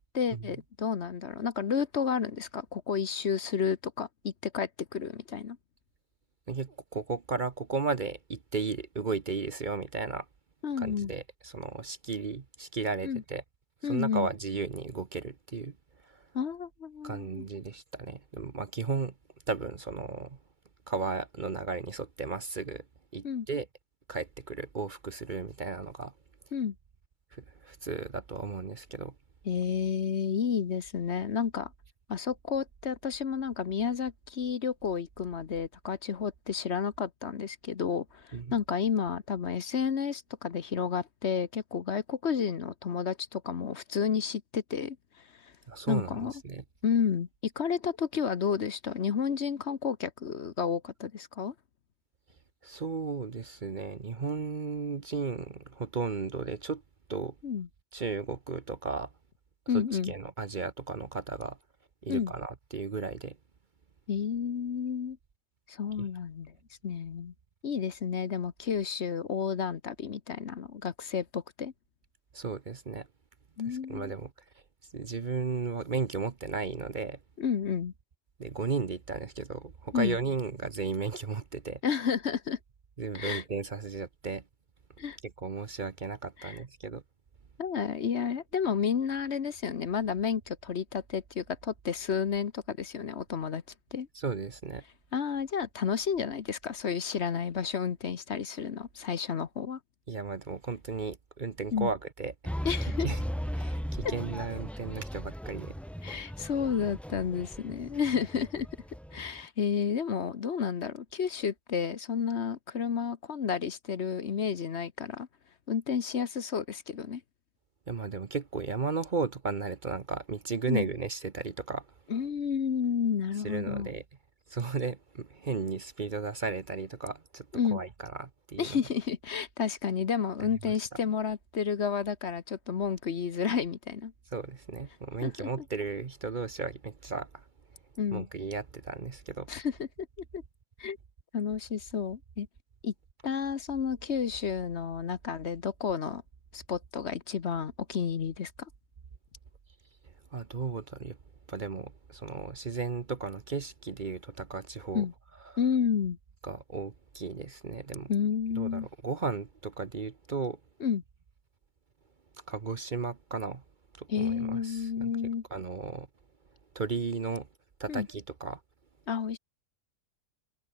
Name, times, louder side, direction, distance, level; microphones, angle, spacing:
voice 1, 0.1-5.6 10.6-11.1 13.0-13.2 13.8-14.3 16.3-17.4 23.2-23.5 26.5-26.7 29.4-31.7 32.1-45.0 45.4-45.5 45.9-46.3 46.8-51.5 57.4-57.7 59.7-60.1 62.1-62.3 64.1-65.2 65.7-66.5 66.8-67.3 67.6-71.7 73.6-74.1 77.4-77.9 79.9-80.2 81.8-82.6 83.1-83.4 85.0-85.2 86.4-86.6 87.6-93.6 93.9-94.1 95.1-99.8 101.7-101.9 102.6-103.1 106.0-108.7 109.1-115.3 115.7-117.2 120.7-120.9 122.1-123.9 127.5-127.8 128.6-134.1 135.2-135.5 138.0-138.3 139.5-140.1 140.3-140.4 140.8-141.0 141.3-142.5 142.8-142.9 143.2-146.2 146.5-148.7 154.9-155.1 155.6-156.2 158.1-158.9 160.8-161.0 164.1-165.4 167.9-168.1 169.1-169.4, left 7 dB, 55° left, 1.3 m, -31 dB
voice 2, 6.5-10.3 10.8-13.4 13.8-15.8 16.0-16.3 17.0-19.1 19.5-20.4 20.9-22.8 23.1-23.7 24.1-26.1 27.3-29.1 38.3-38.5 45.7-46.6 52.6-56.8 57.1-57.3 57.9-59.1 59.7-61.6 62.0-63.4 66.0-66.1 72.3-73.1 73.7-74.3 74.9-77.2 78.4-81.8 83.0-84.4 85.2-87.0 94.1-94.8 100.1-102.5 103.0-103.2 103.5-105.7 117.9-121.9 123.4-124.0 124.5-128.8 130.4-130.7 134.3-137.4 138.1-139.5 150.3-151.2 151.5-155.0 155.5-155.6 156.4-158.1 158.5-160.6 162.5-163.6 164.0-165.1 165.5-166.1 166.7-167.5 167.8-168.6, right 4 dB, 40° right, 1.0 m, -35 dB
Street Noise w preacher, 102.4-109.4, equal, ahead, 0.8 m, -37 dB
omnidirectional pair, 1.4 m